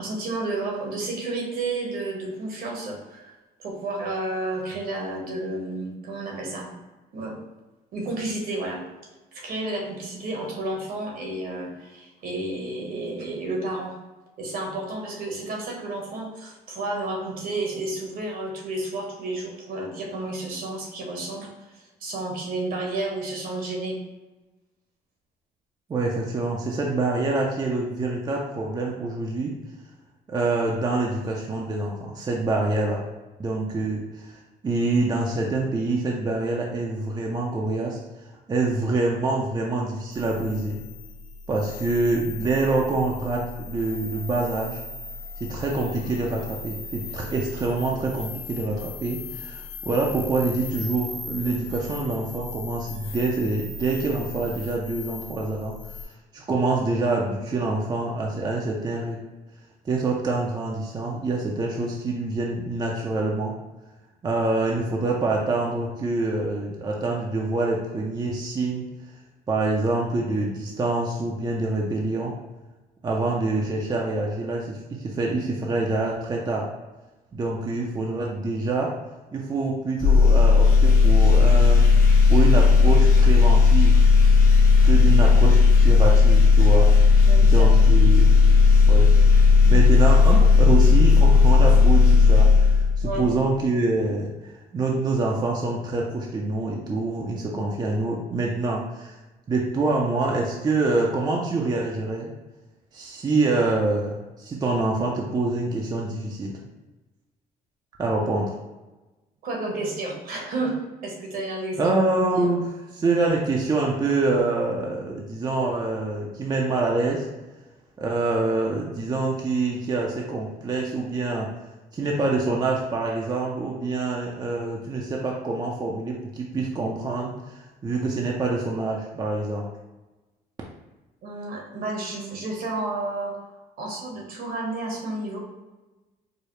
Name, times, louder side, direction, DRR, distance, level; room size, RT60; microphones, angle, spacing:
voice 1, 0.0-3.3 3.6-6.7 7.1-7.4 7.9-8.8 9.3-13.9 14.4-24.0 33.8-33.9 87.3-87.7 93.0-93.2 109.4-112.0 112.4-112.5 131.2-133.3 133.8-135.4, right 2 dB, 60° right, -1 dB, 1.1 m, -31 dB
voice 2, 25.9-29.5 30.3-33.0 33.4-38.0 38.5-40.8 41.5-44.8 45.4-55.7 56.3-59.2 59.8-63.6 64.2-68.9 69.5-72.4 73.0-76.7 77.3-79.0 79.3-81.9 82.3-84.0 84.8-86.9 87.4-88.4 88.9-89.1 89.7-99.1 99.5-102.3 102.9-106.6 108.0-108.6 111.8-117.3 118.0-121.5 121.9-129.7, right 3 dB, 25° right, -1 dB, 0.5 m, -26 dB
sound 1, 40.1-56.0, left 4 dB, 85° left, 1.3 m, -38 dB
sound 2, 80.0-93.4, left 4 dB, 60° left, 0.9 m, -15 dB
4.7 x 2.0 x 3.1 m, 1.1 s
cardioid pair, 110°, 17 cm